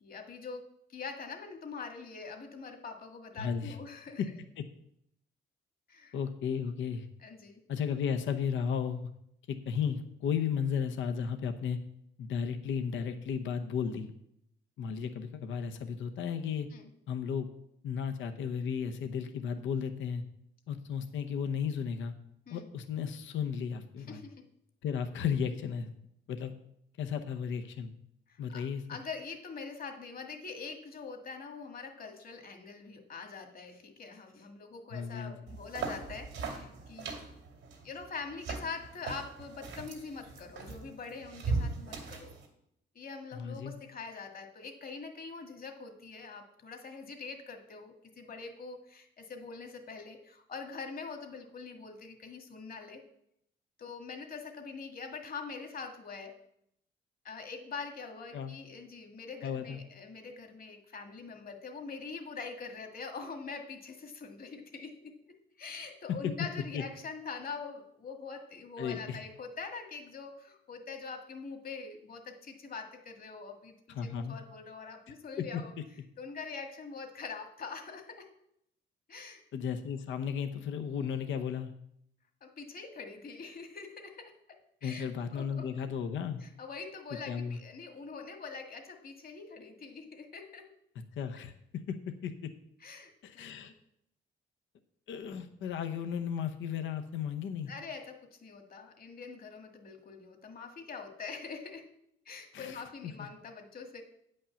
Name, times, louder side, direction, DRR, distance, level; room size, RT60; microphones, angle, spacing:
voice 1, 0.0-4.2 5.9-6.2 7.2-7.6 16.7-16.9 22.5-22.7 24.1-24.4 28.3-28.6 28.9-37.2 37.8-42.4 43.0-53.0 53.8-56.3 57.2-73.8 74.3-75.7 76.2-78.3 79.1-79.4 82.4-85.9 86.4-90.7 92.8-93.7 97.7-101.9 102.3-104.0, left 4 dB, 45° left, 5 dB, 1.7 m, -44 dB
voice 2, 3.4-3.8 4.6-4.7 6.1-7.1 7.7-9.1 9.5-11.8 12.2-14.1 14.8-16.7 17.1-17.5 17.8-20.2 20.7-22.1 22.5-24.2 24.8-25.9 26.3-26.5 27.0-27.9 28.4-28.8 34.9-35.4 43.3-43.7 58.3-58.5 59.4-59.8 66.7-66.8 68.8-69.2 73.9-74.4 75.4-75.6 79.5-81.7 84.8-86.4 87.3-87.6 91.1-91.5 91.9-92.3 93.2-93.7 95.1-97.7 102.5-103.1, left 7 dB, 75° left, 7 dB, 0.8 m, -34 dB
sound 1, 35.5-42.5, right 4 dB, 85° right, 2.3 m, -39 dB
8.9 x 5.4 x 7.0 m, 0.75 s
cardioid pair, 90°, 20 cm